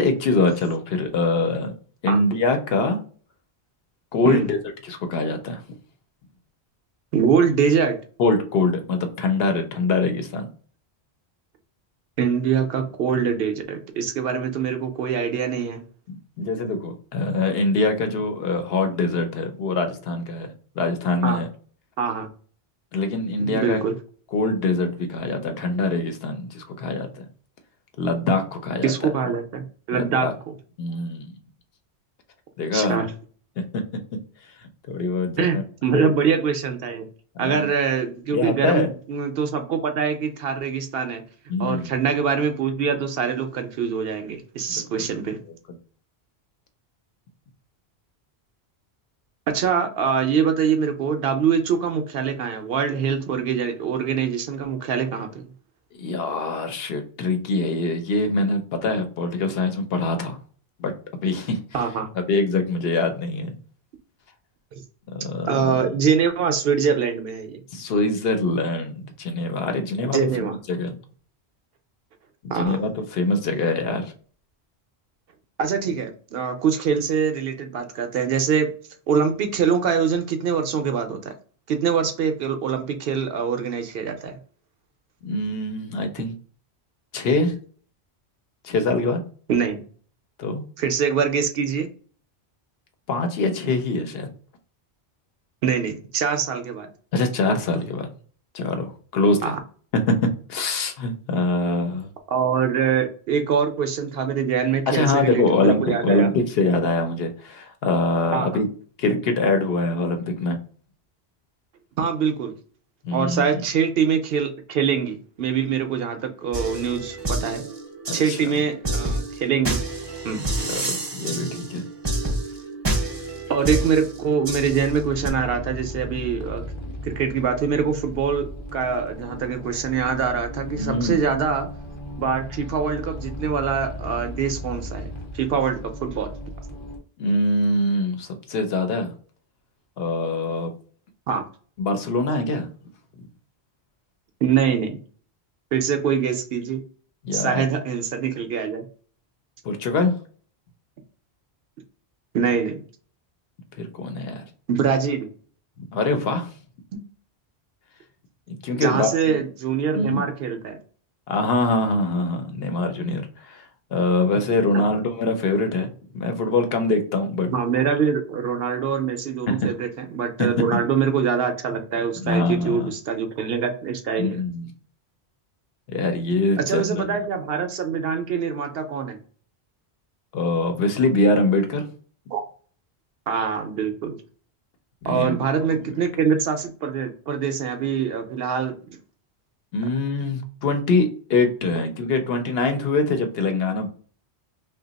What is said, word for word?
एक चीज़ और चलो फिर अ, इंडिया का कोल्ड हम्म। डेजर्ट किसको कहा जाता है? Gold desert. कोल्ड कोल्ड मतलब ठंडा रे ठंडा रेगिस्तान। इंडिया का कोल्ड डेजर्ट, इसके बारे में तो मेरे को कोई आइडिया नहीं है। जैसे देखो अ, इंडिया का जो हॉट डेजर्ट है वो राजस्थान का है, राजस्थान में हाँ है। हाँ हाँ। लेकिन इंडिया का बिल्कुल। कोल्ड डेजर्ट भी कहा जाता है, ठंडा रेगिस्तान जिसको कहा जाता है, लद्दाख को कहा जाता किसको है। कहा जाता है? लद्दाख लद्दाख। को। हम्म। देखा। अच्छा। थोड़ी बहुत जो है। मतलब बढ़िया क्वेश्चन था ये। अगर हाँ, अ, ये क्योंकि आता है। गर्म तो सबको पता है कि थार रेगिस्तान है, और हम्म। ठंडा के बारे में पूछ दिया तो सारे लोग कंफ्यूज हो जाएंगे इस बिल्कुल क्वेश्चन पे। बिल्कुल बिल्कुल। अच्छा, अ, ये बताइए मेरे को, डब्ल्यू एच ओ का मुख्यालय कहाँ है? वर्ल्ड हेल्थ ऑर्गेनाइजेशन का मुख्यालय कहाँ पे? यार शिट ट्रिकी है ये ये मैंने पता है पॉलिटिकल साइंस में पढ़ा था, बट अभी हाँ हाँ। अभी एग्जैक्ट मुझे याद नहीं है। अ, जिनेवा स्विट्जरलैंड में है ये। स्विट्जरलैंड, जिनेवा, अरे जिनेवा तो जिनेवा। फेमस जगह है। जिनेवा हाँ। तो फेमस जगह है यार। अच्छा ठीक है, अ, कुछ खेल से रिलेटेड बात करते हैं। जैसे ओलंपिक खेलों का आयोजन कितने वर्षों के बाद होता है? कितने वर्ष पे एक ओलंपिक खेल ऑर्गेनाइज किया जाता है? आई थिंक छः छः साल के बाद। नहीं। तो फिर से एक बार गेस कीजिए। पाँच या छः ही है शायद। नहीं नहीं, चार साल के बाद। अच्छा चार साल के बाद। चलो क्लोज थे। हाँ। अ, और एक और क्वेश्चन था मेरे ध्यान में अच्छा खेल से हाँ देखो, रिलेटेड, मेरे को ओलंपिक याद आया। ओलंपिक से याद आया मुझे। अ, हाँ अभी हाँ। क्रिकेट ऐड हुआ है ओलंपिक में। हाँ बिल्कुल। और शायद हम्म। छह टीमें खेल खेलेंगी, मे बी, मेरे को जहाँ तक न्यूज़ पता है। छह अच्छा टीमें अ, खेलेंगी। हम्म। चलो ये भी ठीक है। और एक मेरे को मेरे जहन में क्वेश्चन आ रहा था, जैसे अभी अ, क्रिकेट की बात हुई, मेरे को फुटबॉल का जहाँ तक एक क्वेश्चन याद आ रहा था कि सबसे हम्म। ज्यादा बार फीफा वर्ल्ड कप जीतने वाला अ, देश कौन सा है? FIFA world cup football. हम्म, सबसे ज्यादा अ, हाँ। बार्सिलोना है क्या? नहीं नहीं, फिर से कोई गेस कीजिए, या शायद आंसर निकल के आ जाए। पुर्तगाल? नहीं नहीं। फिर कौन है यार? ब्राजील। अरे वाह। क्योंकि जहां से बाकी। जूनियर हम्म, नेमार खेलता है। हाँ हाँ हाँ हाँ हाँ हाँ, नेमार जूनियर। अ, वैसे रोनाल्डो मेरा फेवरेट है। मैं फुटबॉल कम देखता हूँ बट। हाँ, मेरा भी रोनाल्डो और मेसी दोनों फेवरेट हैं, बट रोनाल्डो मेरे को ज्यादा अच्छा लगता है, उसका एटीट्यूड, हाँ। उसका जो खेलने का स्टाइल है। हम्म, यार ये अच्छा, वैसे पता है जनरल। क्या भारत संविधान के निर्माता कौन है? Obviously B are Ambedkar. हाँ बिल्कुल। और भारत में कितने केंद्र शासित प्रदेश प्रदेश हैं अभी अ, फिलहाल? ट्वेंटी एट है क्योंकि ट्वेंटी नाइन्थ हुए थे जब तेलंगाना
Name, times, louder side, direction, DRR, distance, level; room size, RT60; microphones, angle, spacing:
voice 1, 0.0-1.7 2.0-3.0 4.1-4.6 4.9-5.6 8.2-10.5 16.1-21.5 22.9-23.8 24.3-27.3 28.0-28.9 29.9-30.3 30.8-31.3 32.6-33.0 33.6-33.8 34.9-35.6 35.9-36.1 37.4-37.7 38.3-38.9 41.5-41.9 44.7-45.2 56.0-60.4 60.8-60.9 61.2-61.6 62.3-63.5 65.1-65.9 67.7-71.0 72.4-74.1 85.2-86.3 87.1-87.5 88.6-89.2 90.4-90.6 93.1-94.3 97.1-98.1 98.5-99.5 99.9-102.1 104.9-108.7 109.0-110.6 113.0-113.6 118.1-118.5 120.6-121.9 130.8-131.2 137.2-139.1 140.0-140.7 141.8-142.7 147.2-147.6 149.6-150.1 153.8-154.4 155.8-156.5 158.5-159.3 159.9-160.2 161.3-167.5 169.5-169.7 170.4-170.8 172.2-172.9 174.2-174.7 175.9-177.2 180.3-181.9 185.0-185.4 185.9-186.0 189.7-193.9, left 2 dB, 70° left, 6 dB, 0.8 m, -23 dB
voice 2, 7.1-8.0 12.2-15.8 21.2-21.4 22.0-22.3 23.4-24.0 28.8-30.3 32.7-33.1 35.4-37.1 37.4-41.2 41.6-45.4 49.5-55.5 61.7-62.1 64.7-64.8 65.5-67.6 70.1-70.6 72.5-72.8 75.6-78.7 79.1-81.3 81.7-84.3 89.5-89.8 90.8-91.9 95.6-96.9 99.4-99.6 102.3-106.3 108.3-108.6 112.0-112.5 113.1-117.6 118.1-119.8 120.2-120.5 123.5-126.6 127.0-131.7 132.2-136.3 141.3-141.5 144.4-145.0 145.7-146.8 147.3-148.8 152.3-152.8 154.7-155.3 156.9-157.0 158.7-160.8 164.7-164.8 167.5-174.4 176.6-179.2 182.3-182.4 183.3-184.2 185.1-189.0, right 7 dB, 70° right, 6 dB, 0.7 m, -24 dB
sound 1, 116.5-125.3, right 1 dB, 30° right, 0.5 m, -29 dB
sound 2, 124.4-137.0, left 1 dB, 30° left, 0.7 m, -36 dB
2.8 x 2.2 x 3.9 m, 0.42 s
omnidirectional pair, 1.1 m